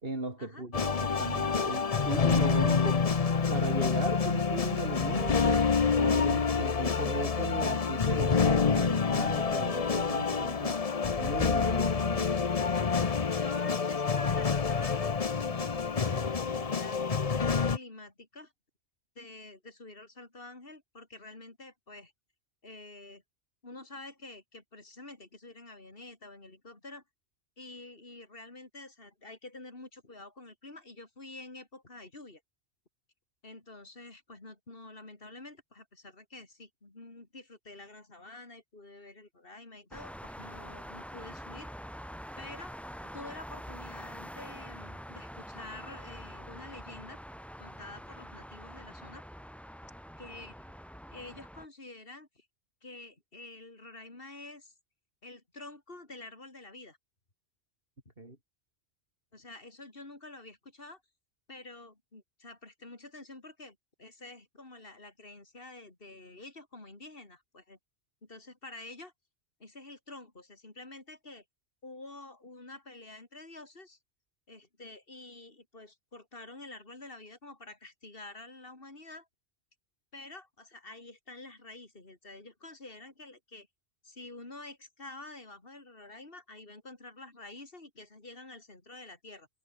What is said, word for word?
en los que Ajá. pudieron para llegar por un climática de, de subir al Salto Ángel, porque realmente pues eh, uno sabe que, que precisamente hay que subir en avioneta o en helicóptero. Y, y realmente, o sea, hay que tener mucho cuidado con el clima, y yo fui en época de lluvia. Entonces, pues no, no, lamentablemente, pues a pesar de que sí disfruté la Gran Sabana y pude ver el Roraima y todo, pude subir, pero tuve la oportunidad de, de escuchar eh, una leyenda contada por los nativos de la zona, que ellos consideran que el Roraima es el tronco del árbol de la vida. Okay. O sea, eso yo nunca lo había escuchado, pero o sea, presté mucha atención porque esa es como la, la creencia de, de ellos como indígenas, pues. Entonces, para ellos, ese es el tronco, o sea, simplemente que hubo una pelea entre dioses, este, y, y pues cortaron el árbol de la vida como para castigar a la humanidad, pero, o sea, ahí están las raíces. O sea, ellos consideran que, que si uno excava debajo del Roraima, ahí va a encontrar las raíces y que esas llegan al centro de la tierra.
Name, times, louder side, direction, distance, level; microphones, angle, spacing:
voice 1, 0.0-3.1 3.5-10.9 11.2-12.7 58.2-58.4, right 2 dB, 60° right, 4.4 m, -37 dB
Epic chorus-song, 0.7-17.8, left 5 dB, 40° left, 0.9 m, -27 dB
voice 2, 12.7-18.5 19.2-22.1 22.6-23.2 23.6-27.0 27.6-32.4 33.4-41.7 42.4-42.8 43.1-47.2 47.6-49.2 50.2-50.7 51.1-52.5 52.8-54.7 55.2-57.0 59.3-61.0 61.5-67.8 68.2-69.1 69.6-71.4 71.8-74.0 74.5-79.3 80.1-83.7 84.0-89.5, left 2 dB, 60° left, 3.9 m, -48 dB
sound 1, 39.9-51.7, equal, ahead, 3.4 m, -45 dB
omnidirectional pair, 1.1 m